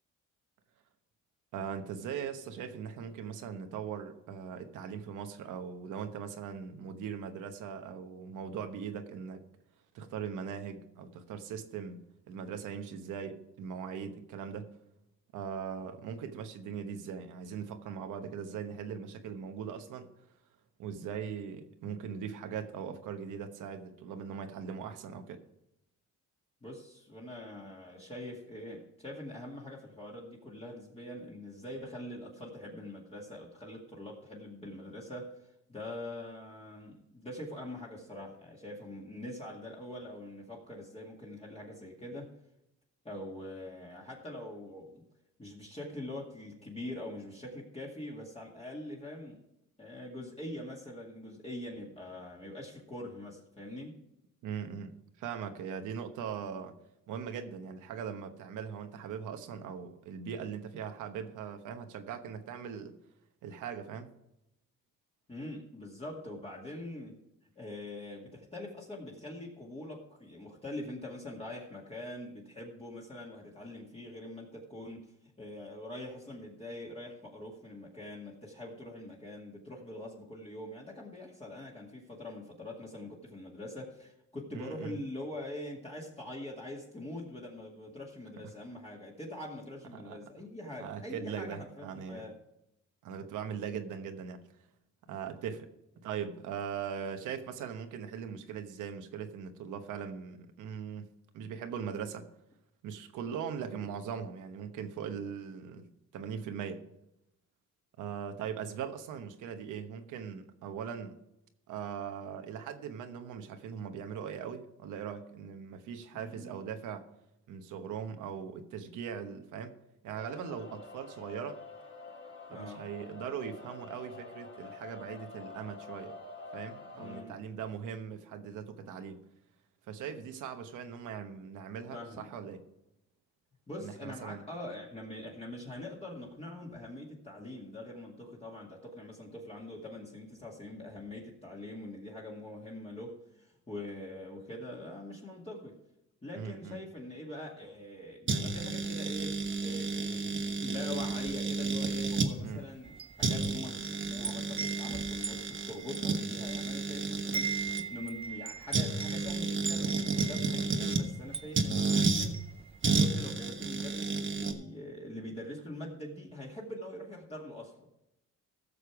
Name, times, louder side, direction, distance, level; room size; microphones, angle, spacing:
voice 1, 1.5-9.4 9.9-12.0 12.3-14.8 15.3-20.1 20.8-25.4 54.4-56.7 57.1-62.9 63.4-64.1 84.5-85.0 89.9-90.2 90.8-92.3 93.0-94.4 95.1-95.7 96.0-101.1 101.3-102.3 102.8-105.9 106.1-106.8 108.0-111.2 111.7-117.1 117.5-119.8 120.0-121.6 122.5-126.1 126.5-129.2 129.9-132.6 133.8-134.4 146.3-146.8 152.4-152.7, right 7 dB, 85° right, 1.1 m, -40 dB
voice 2, 26.6-42.3 43.0-45.0 45.4-49.4 49.8-54.0 65.3-67.2 67.6-75.1 75.4-92.4 116.1-116.6 122.5-122.8 127.0-127.5 131.9-132.3 133.7-145.8 146.2-162.4 162.8-167.9, left 1 dB, 20° left, 2.2 m, -44 dB
sound 1, 120.2-127.2, left 3 dB, 40° left, 2.0 m, -48 dB
sound 2, 148.3-152.3 152.9-153.0 153.2-157.8 158.7-161.1 161.5-162.3 162.8-164.5, right 3 dB, 40° right, 1.4 m, -31 dB
Wind chime, 152.8-156.9 157.2-163.1, right 6 dB, 20° right, 0.4 m, -40 dB
15.0 x 6.7 x 4.8 m
cardioid pair, 90°, 30 cm